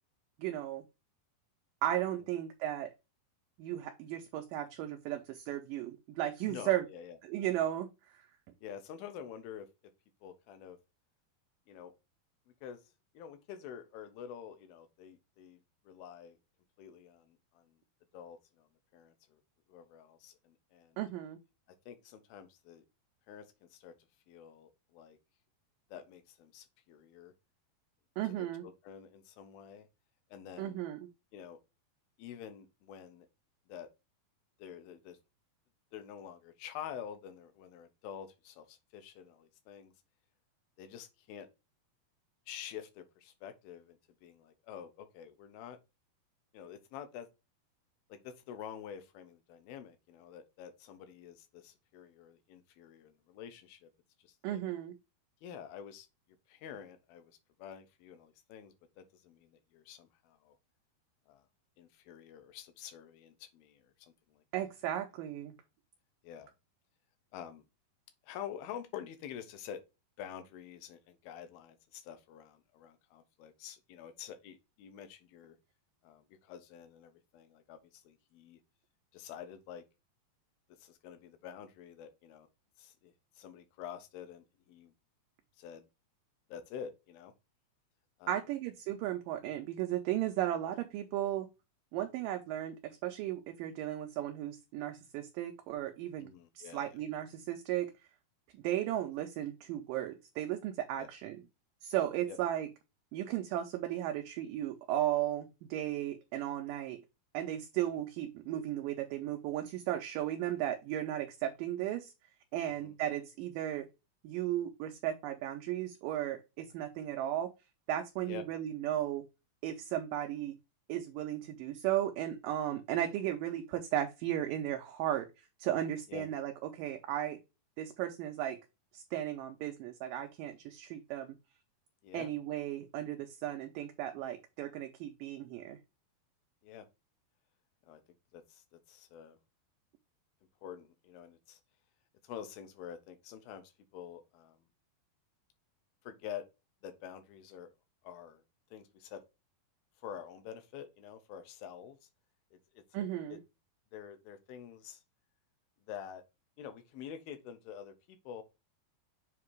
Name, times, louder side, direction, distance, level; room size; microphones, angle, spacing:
voice 1, 0.4-0.8 1.8-2.9 3.6-6.8 7.3-8.2 21.0-21.4 28.2-28.6 30.6-31.1 54.4-55.0 64.5-65.5 88.3-91.5 91.9-97.9 98.5-101.4 101.8-102.7 103.1-107.0 107.3-112.1 112.5-113.9 114.2-117.5 117.9-119.3 119.6-120.6 120.9-127.4 127.8-128.6 128.9-131.4 132.1-135.8 152.9-153.4, right 12 dB, 80° right, 2.0 m, -35 dB
voice 2, 6.5-7.2 8.6-9.7 10.2-10.8 11.7-11.9 12.6-12.8 13.1-15.6 15.9-16.4 16.8-17.7 18.1-18.7 18.9-19.4 19.7-21.0 21.9-22.8 23.3-23.9 24.3-25.2 25.9-27.3 28.3-29.9 30.3-30.8 31.3-31.6 32.2-33.3 33.7-33.9 34.6-35.2 35.9-39.9 40.8-41.5 42.5-45.8 46.5-47.3 48.1-53.9 54.2-54.6 55.4-56.1 56.5-60.5 61.3-61.4 61.8-64.4 66.2-66.5 67.3-67.6 68.2-69.8 70.2-75.6 76.0-78.6 79.1-79.8 80.8-82.5 82.8-84.9 85.6-85.8 86.5-87.3 88.2-88.4 96.2-96.9 101.0-101.1 102.3-102.4 107.8-107.9 112.6-112.9 118.2-118.4 126.1-126.3 132.0-132.3 136.6-136.9 137.8-138.0 138.3-139.4 140.6-141.6 142.2-144.6 146.0-146.4 146.8-147.7 148.0-148.4 148.7-149.2 150.0-152.0 152.5-152.8 153.3-153.4 153.9-155.0 155.9-156.2 156.6-158.4, left 9 dB, 80° left, 2.7 m, -48 dB
7.5 x 2.9 x 4.6 m
omnidirectional pair, 4.4 m